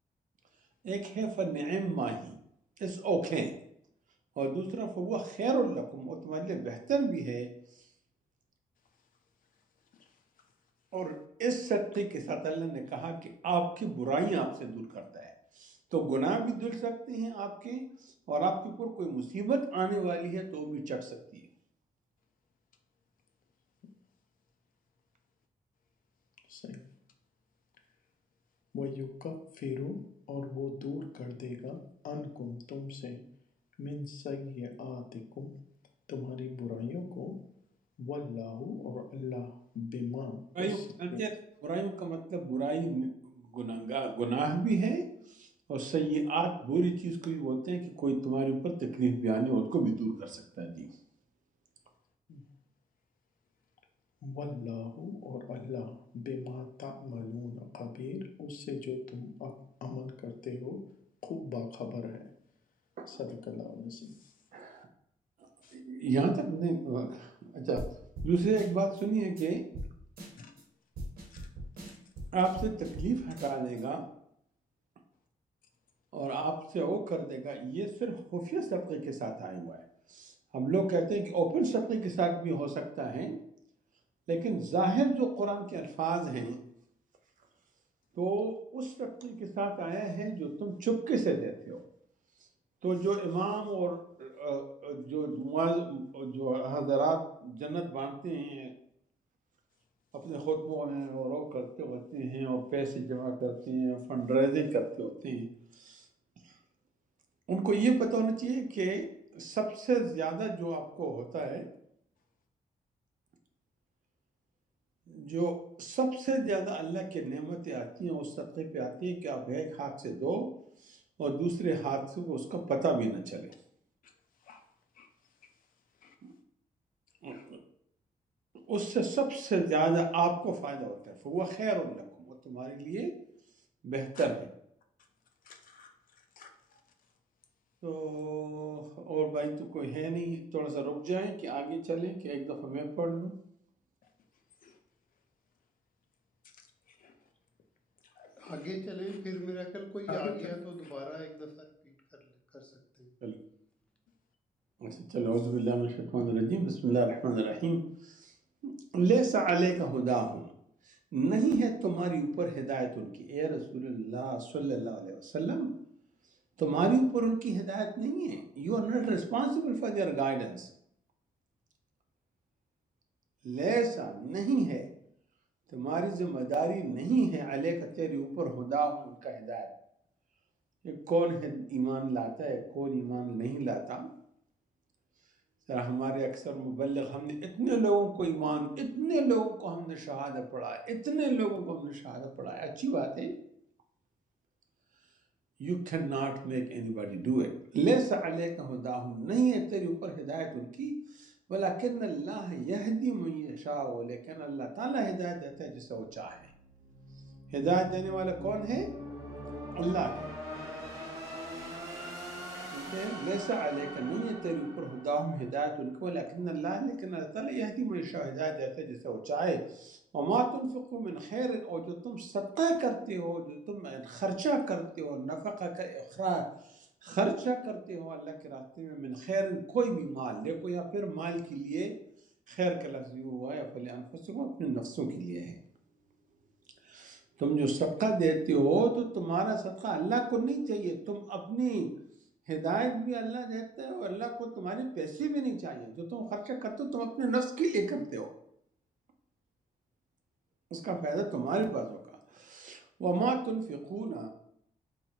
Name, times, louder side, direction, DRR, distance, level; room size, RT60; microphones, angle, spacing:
voice 1, 0.8-2.4 2.8-3.5 4.4-7.5 10.9-11.1 11.4-15.3 15.6-17.8 18.3-21.4 40.6-41.3 41.6-45.0 45.7-50.9 63.0-63.1 64.5-64.9 65.7-67.8 68.2-69.6 72.3-74.0 76.1-79.8 80.1-83.4 84.3-86.6 88.2-91.8 92.8-98.7 100.2-105.5 105.8-106.0 107.5-109.1 109.3-111.6 115.1-120.5 121.2-123.5 126.2-126.3 127.2-127.6 128.7-133.1 133.8-134.3 137.8-143.3 153.2-153.4 154.8-158.3 158.6-160.5 161.1-165.7 166.6-170.7 173.4-174.9 175.7-179.7 180.8-184.1 185.7-193.4 195.6-206.4 207.5-208.9 209.7-210.3 212.7-226.4 227.0-231.9 232.5-235.5 236.9-241.9 242.5-248.3 250.7-252.0 252.3-254.3, right 4 dB, 60° right, 5 dB, 0.6 m, -32 dB
voice 2, 26.5-26.9 28.7-33.2 33.8-35.6 36.1-37.4 38.0-40.9 41.1-41.3 52.3-52.4 54.2-59.5 59.8-60.8 61.2-62.3 63.1-64.3 65.6-65.7 70.4-70.5 71.3-71.5 76.2-76.4 124.0-124.1 124.4-124.6 125.0-125.1 126.0-126.2 127.3-127.4 134.1-134.2 135.4-136.8 144.6-144.8 146.4-146.5 146.9-147.1 148.2-148.6 149.1-149.2 150.1-150.9, left 5 dB, 70° left, 5 dB, 0.6 m, -40 dB
sound 1, 67.8-67.9 68.2-68.3 68.6-69.0 69.4-69.5 69.7-69.9 70.2-70.6 71.0-73.1 73.4-73.8, right 1 dB, 85° right, 1.1 m, -40 dB
voice 3, 148.4-153.1, equal, 10° left, 1 dB, 0.6 m, -41 dB
sound 2, 205.1-216.1, equal, 20° right, 0.9 m, -43 dB
4.2 x 3.0 x 2.8 m, 0.68 s
wide cardioid pair, 170°, 15 cm